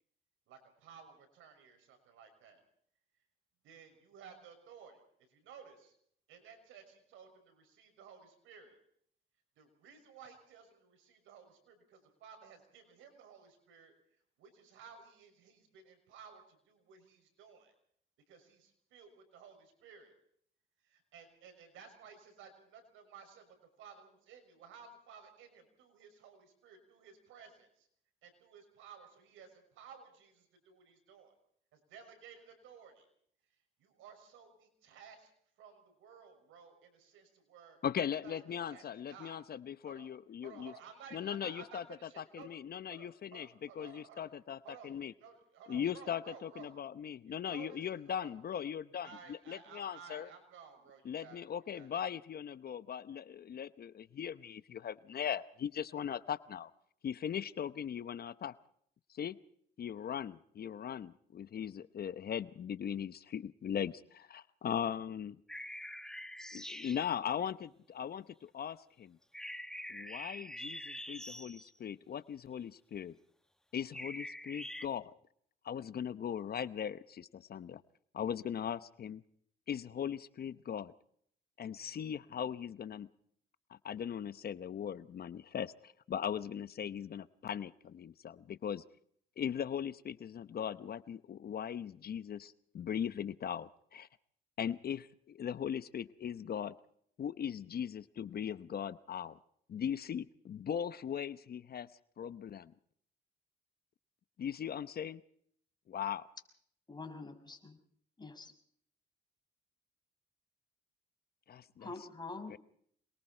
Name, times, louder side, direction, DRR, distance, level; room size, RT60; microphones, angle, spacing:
voice 1, 0.5-2.6 3.6-5.0 5.4-5.9 6.3-8.8 9.6-13.9 14.4-16.4 16.7-17.7 18.3-20.1 20.9-23.4 23.8-27.7 28.2-31.3 31.9-33.0 33.8-35.3 35.6-37.8 38.2-38.4 38.7-38.8 39.1-39.4 39.8-40.1 40.4-42.5 42.9-44.3 44.6-46.7 47.3-47.8 48.1-48.3 49.0-51.4 51.7-51.9, right 6 dB, 90° right, 6 dB, 6.4 m, -56 dB
voice 2, 37.8-40.7 41.1-45.1 45.7-50.3 51.0-56.7 57.0-58.5 59.1-59.4 59.8-65.4 66.5-69.2 69.9-73.1 73.7-75.1 75.6-77.8 78.1-79.2 79.7-80.9 81.6-83.1 83.7-88.8 89.4-94.1 94.6-96.8 97.2-99.4 99.7-101.9 102.2-102.7 104.4-105.2 105.9-106.3 111.5-111.9 112.5-112.6, left 8 dB, 50° left, 15 dB, 0.8 m, -39 dB
sound 1, 65.5-67.2 69.3-71.7 73.9-74.9, equal, 5° left, 1.4 m, -45 dB
voice 3, 106.9-107.8 108.2-108.5 111.8-112.6, left 3 dB, 20° left, 5 dB, 5.6 m, -46 dB
26.5 x 22.5 x 4.5 m, 0.65 s
cardioid pair, 90°, 20 cm